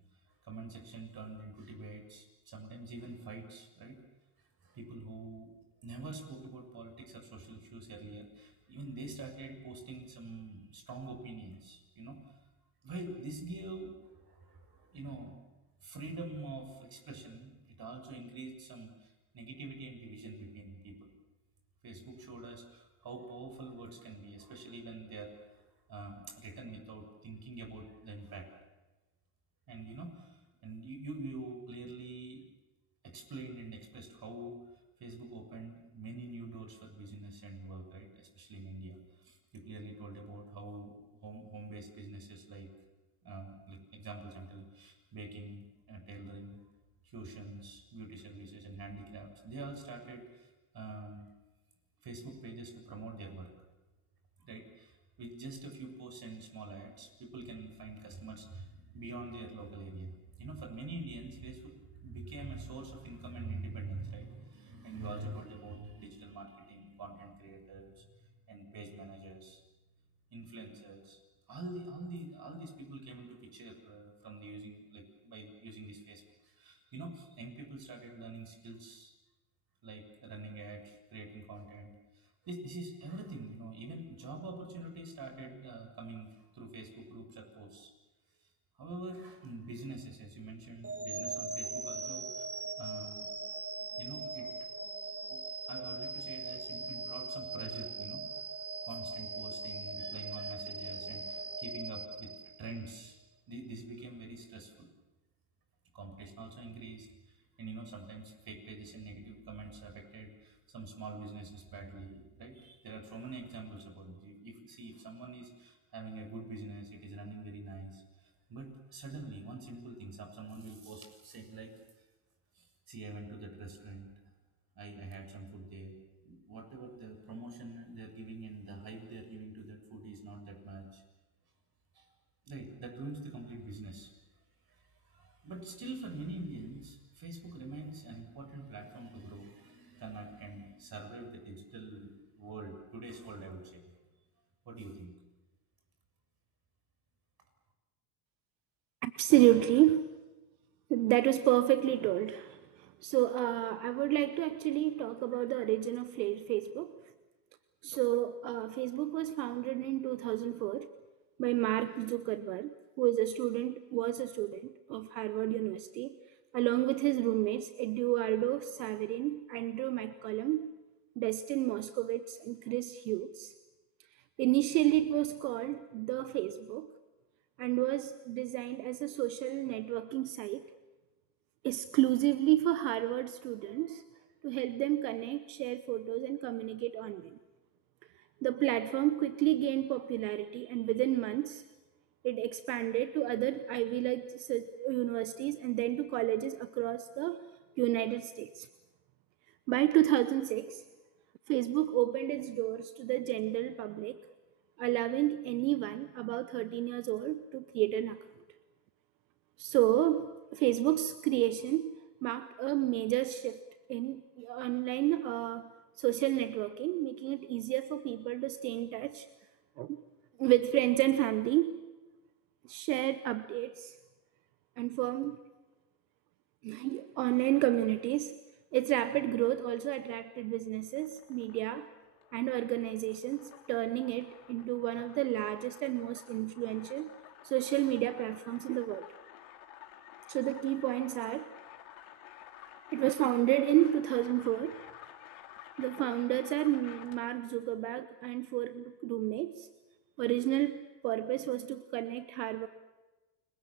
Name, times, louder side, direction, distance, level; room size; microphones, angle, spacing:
voice 1, 0.4-4.0 4.6-5.5 5.8-12.2 12.8-15.4 15.8-21.1 21.8-28.5 29.7-32.4 33.0-34.6 35.0-40.9 41.2-42.7 43.2-46.6 47.0-51.3 52.0-53.5 54.4-68.1 68.5-69.6 70.3-71.2 71.5-79.1 79.8-86.3 86.5-87.9 88.8-92.5 92.8-93.3 94.0-94.5 95.3-95.4 95.7-98.4 98.8-102.3 102.6-103.2 103.5-104.9 105.9-121.7 122.6-124.1 124.8-126.0 126.2-131.0 131.9-132.1 132.4-134.1 134.7-134.8 135.0-143.9 144.7-145.1, right 3 dB, 45° right, 7.2 m, -46 dB
sound 1, 90.8-103.0, right 3 dB, 30° right, 2.6 m, -40 dB
voice 2, 149.0-150.1 150.9-156.9 157.8-160.9 161.4-166.2 166.5-170.7 171.2-173.5 174.4-176.9 177.6-180.7 181.6-184.0 184.4-187.4 188.4-191.6 192.2-197.5 197.8-198.7 199.7-200.8 201.5-204.2 204.8-208.2 209.6-213.6 213.9-215.7 216.0-219.3 219.8-220.0 220.4-221.8 222.6-224.0 224.8-225.4 226.6-228.4 228.7-231.9 232.3-237.1 237.4-239.0 240.3-241.5 242.9-245.0 245.8-249.7 250.2-252.7, right 16 dB, 80° right, 1.0 m, -31 dB
sound 2, 230.8-247.4, left 12 dB, 70° left, 2.9 m, -52 dB
29.5 x 22.5 x 7.3 m
hypercardioid pair, 65°, 49 cm